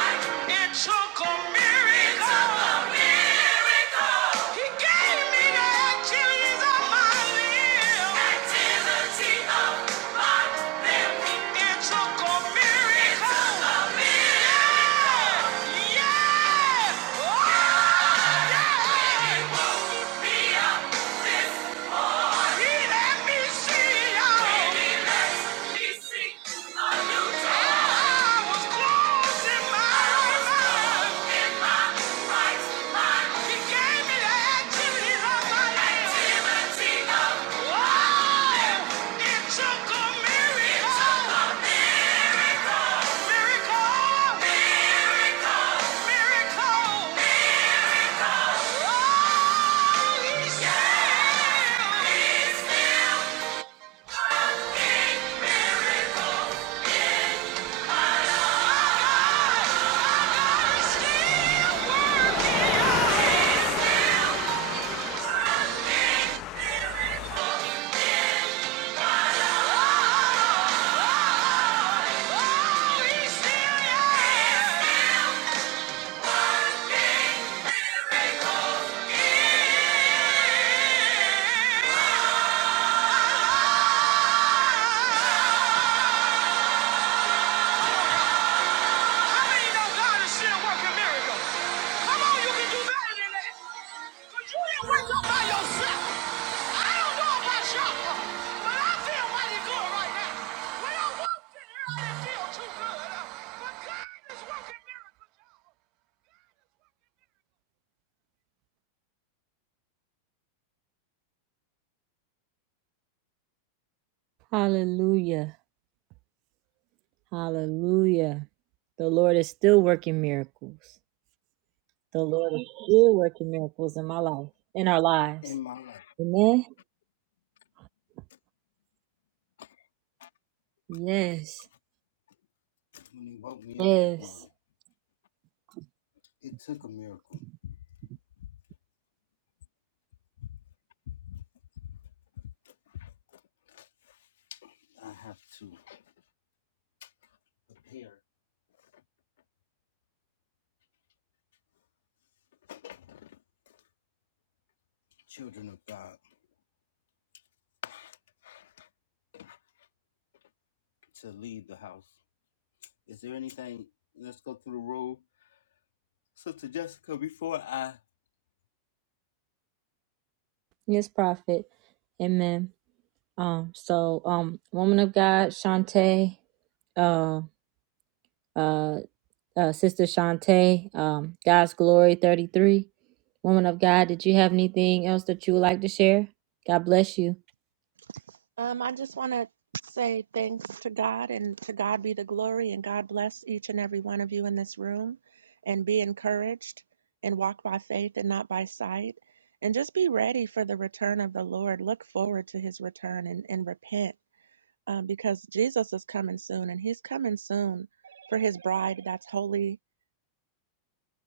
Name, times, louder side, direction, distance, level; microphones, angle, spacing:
voice 1, 0.0-105.0 114.5-115.5 117.3-118.5 119.0-120.8 122.1-124.5 124.7-125.5 126.2-126.7 130.9-131.6 133.8-134.3 135.8-135.9 170.9-171.6 172.2-172.7 173.4-176.3 177.0-177.5 178.6-179.1 179.6-182.9 183.4-186.3 186.7-187.4, right 25 dB, 40° right, 1.3 m, -24 dB
sound 1, 54.7-67.4, left 17 dB, 35° left, 1.0 m, -33 dB
voice 2, 125.4-126.1 129.6-129.7 130.2-130.3 132.9-133.9 134.2-134.3 136.4-137.7 140.4-140.5 141.1-141.4 143.0-143.1 143.7-143.9 144.5-146.0 147.9-148.2 152.7-153.3 155.3-156.2 157.8-158.2 158.4-158.9 159.3-159.6 161.2-162.0 163.1-163.9 164.2-165.2 166.5-168.0, left 12 dB, 60° left, 2.3 m, -40 dB
voice 3, 188.6-189.5 189.8-195.2 195.6-196.7 197.2-199.1 199.6-204.1 204.9-209.8, right 8 dB, 65° right, 1.5 m, -29 dB
figure-of-eight pair, 90°, 0 cm